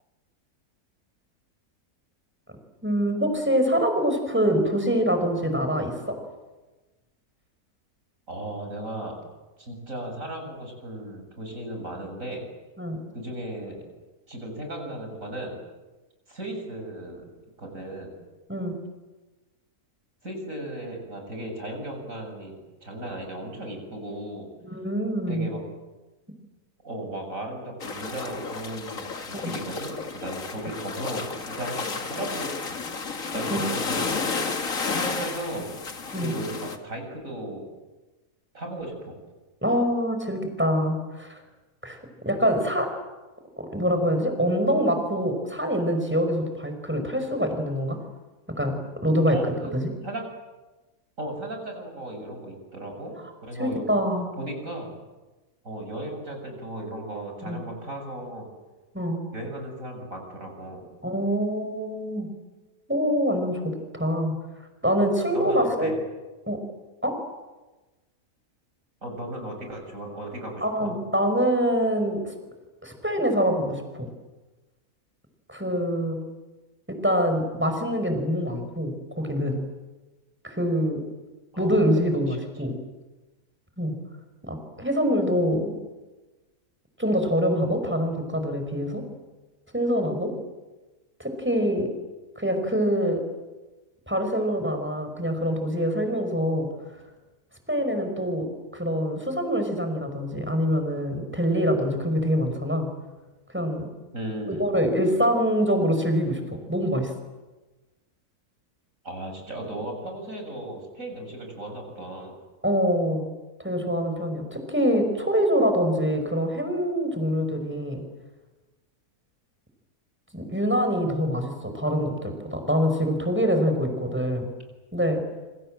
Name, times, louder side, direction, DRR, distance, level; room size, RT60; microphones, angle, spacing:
voice 1, 2.8-6.2 12.8-13.0 18.5-18.8 24.7-25.5 29.3-29.6 33.5-33.6 36.1-36.3 39.6-41.4 41.8-42.0 42.3-42.9 43.6-48.0 48.5-48.7 49.0-49.4 49.7-49.9 53.6-54.3 57.4-57.6 58.9-59.2 61.0-62.3 62.9-63.6 63.9-64.3 64.8-65.9 66.5-66.6 67.0-67.1 70.6-72.2 72.8-74.1 75.5-76.2 76.9-79.6 80.4-81.0 81.6-82.7 83.8-83.9 84.4-85.7 87.0-89.0 89.7-90.3 91.2-91.9 92.4-93.2 94.1-96.7 97.7-98.5 98.7-102.9 103.5-103.8 104.6-107.1 112.6-113.3 113.6-118.0 120.3-124.5 124.9-125.2, equal, 5° right, 6 dB, 5.4 m, -25 dB
voice 2, 8.3-9.2 9.6-12.5 13.1-13.8 14.3-15.6 16.3-17.3 17.6-18.1 20.2-24.5 25.3-25.6 26.8-32.8 33.3-34.2 34.9-35.7 36.2-37.6 38.5-39.1 49.3-49.7 50.0-50.2 51.2-53.1 53.4-53.9 54.4-54.9 55.6-58.5 59.3-60.8 65.3-66.0 69.0-71.0 81.5-81.9 82.3-82.4 104.1-104.7 109.0-112.3, right 1 dB, 55° right, 3 dB, 7.7 m, -36 dB
sound 1, 27.8-36.8, left 4 dB, 60° left, 2.3 m, -32 dB
27.5 x 26.0 x 7.8 m, 1.1 s
omnidirectional pair, 1.6 m